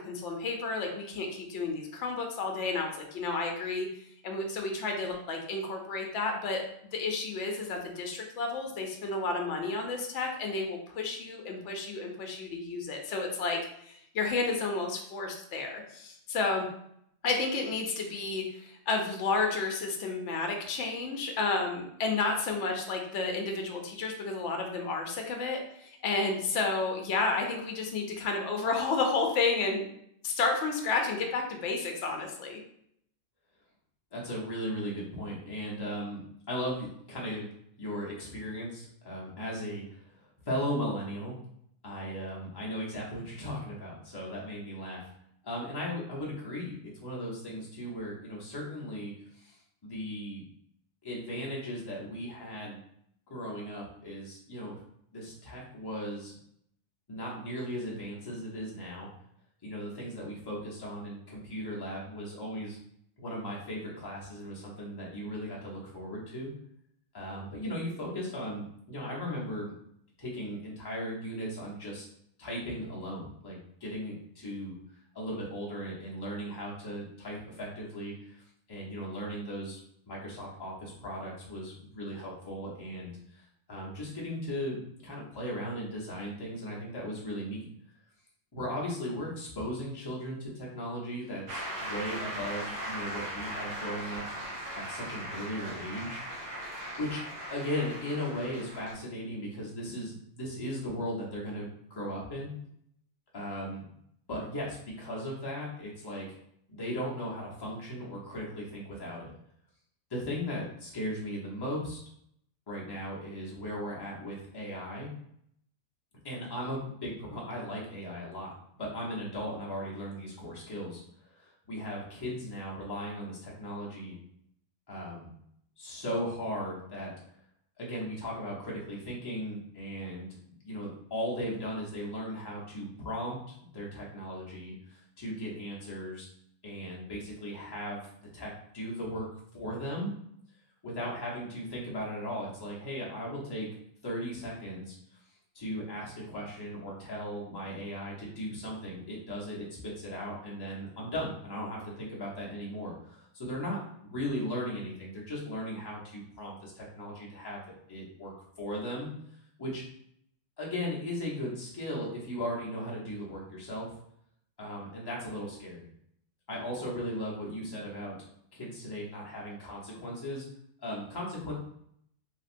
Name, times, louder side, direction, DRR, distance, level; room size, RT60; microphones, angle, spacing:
voice 1, 0.0-16.7 17.2-29.9 30.2-32.6, left 3 dB, 75° left, 3 dB, 0.9 m, -31 dB
voice 2, 34.1-36.2 36.5-37.5 37.8-41.4 41.8-45.1 45.4-50.4 51.0-52.8 53.3-54.8 55.1-56.3 57.1-59.1 59.6-62.8 63.2-66.5 67.1-69.7 70.2-72.0 72.4-74.8 75.1-78.4 78.7-79.8 80.1-87.7 88.5-94.2 94.7-96.2 97.0-97.2 97.5-102.5 103.3-103.8 104.3-106.4 106.7-109.3 110.1-112.0 112.7-115.1 116.2-118.5 118.7-121.0 121.3-124.2 124.9-125.3 125.8-127.1 127.8-136.3 136.6-140.1 140.8-143.7 144.0-145.2 145.5-157.6 157.9-159.1 159.6-159.8 160.6-163.9 164.6-165.9 166.5-168.2 168.5-170.5 170.8-171.5, equal, 25° left, -4 dB, 0.7 m, -37 dB
Shout / Cheering / Applause, 91.5-98.9, right 1 dB, 45° right, 0.7 m, -39 dB
2.8 x 2.8 x 2.5 m, 0.70 s
omnidirectional pair, 1.3 m